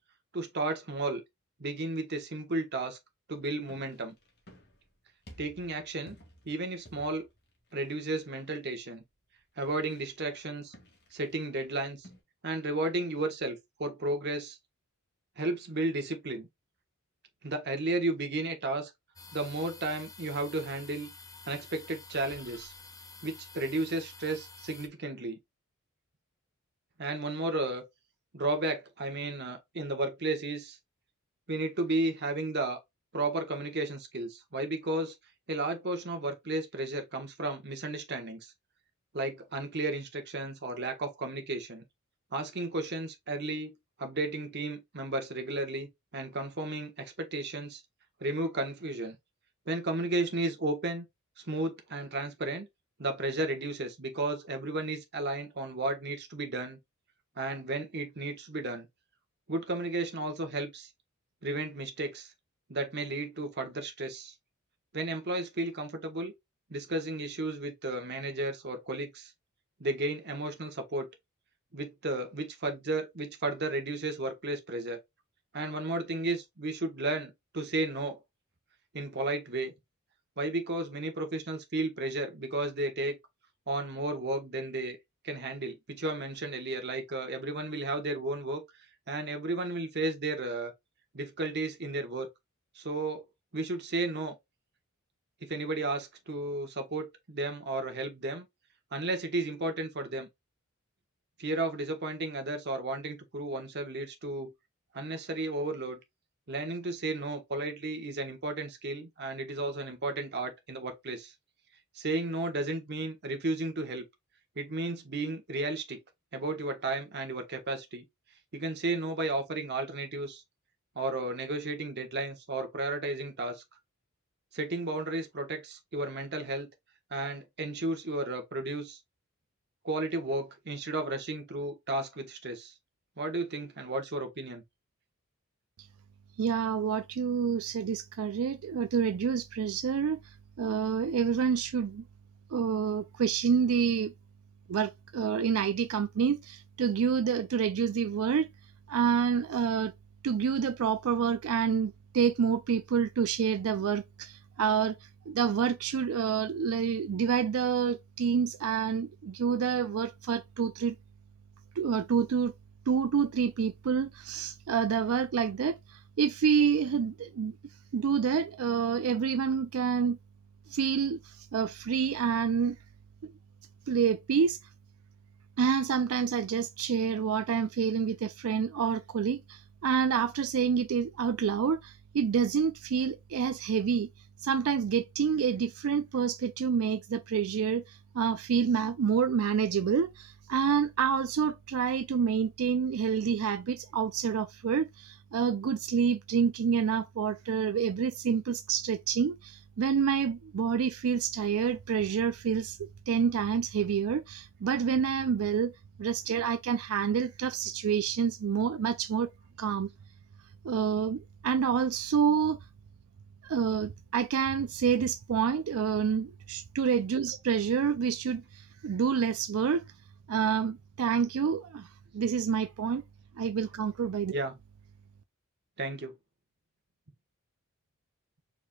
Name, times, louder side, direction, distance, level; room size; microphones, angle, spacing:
voice 1, 0.3-1.2 1.6-3.0 3.3-4.1 5.4-6.2 6.4-7.3 7.7-9.0 9.6-10.7 11.1-12.1 12.4-14.6 15.4-16.5 17.4-18.9 19.3-21.1 21.5-22.7 23.2-25.4 27.0-27.8 28.3-30.8 31.5-32.8 33.1-35.1 35.5-38.5 39.1-41.8 42.3-43.7 44.0-47.8 48.2-49.2 49.7-51.0 51.5-52.7 53.0-56.8 57.4-58.9 59.5-60.9 61.4-62.3 62.7-64.3 64.9-66.3 66.7-69.3 69.8-71.1 71.7-75.0 75.5-78.2 78.9-79.7 80.4-83.2 83.7-85.0 85.2-88.6 89.1-90.7 91.1-92.3 92.8-93.2 93.5-94.3 95.5-98.5 98.9-100.3 101.4-104.5 104.9-106.0 106.5-111.3 111.9-114.0 114.6-116.0 116.3-118.0 118.5-120.4 120.9-123.6 124.5-126.7 127.1-129.0 129.8-132.7 133.2-134.6 224.3-224.5 225.8-226.1, right 2 dB, 50° right, 1.2 m, -33 dB
sound 1, 3.3-12.2, equal, 50° left, 2.1 m, -57 dB
sound 2, 19.2-24.9, left 4 dB, 15° left, 0.7 m, -50 dB
voice 2, 136.4-142.0 142.5-144.1 144.7-148.5 148.9-149.9 150.2-160.9 161.8-162.5 162.9-167.5 167.9-170.2 170.7-172.8 173.2-173.3 173.9-174.6 175.6-184.1 184.4-205.7 206.0-209.3 209.6-209.9 210.6-212.6 213.4-219.8 220.3-221.9 222.1-223.0 223.4-224.3, right 7 dB, 85° right, 0.4 m, -28 dB
4.9 x 4.3 x 2.3 m
head